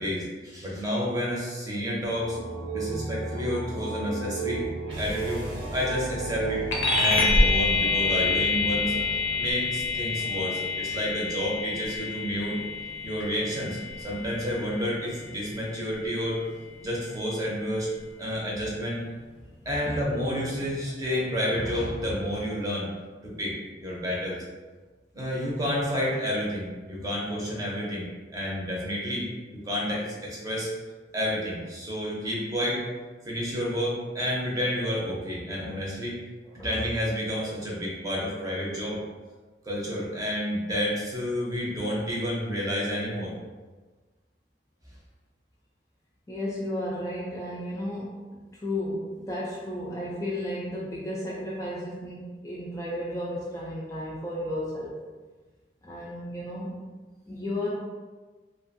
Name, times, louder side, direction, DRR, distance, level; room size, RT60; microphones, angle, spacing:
voice 1, 0.0-2.4 2.7-4.7 5.0-6.6 7.0-8.9 9.3-12.6 13.0-16.4 16.8-17.9 18.2-19.0 19.6-22.9 23.2-24.4 25.1-29.3 29.5-30.7 31.1-32.8 33.3-36.2 36.5-39.0 39.6-43.3, equal, 20° right, -5 dB, 0.6 m, -30 dB
sound 1, 2.0-9.5, right 4 dB, 60° right, 0.8 m, -35 dB
sound 2, 4.9-11.0, left 1 dB, 90° right, 1.2 m, -40 dB
sound 3, 6.7-16.5, left 3 dB, 80° left, 0.5 m, -27 dB
voice 2, 19.6-20.0 21.1-21.2 36.6-36.9 46.3-55.0 55.8-56.8 57.3-57.7, left 1 dB, 20° left, -6 dB, 0.3 m, -33 dB
2.5 x 2.5 x 2.5 m, 1.3 s
head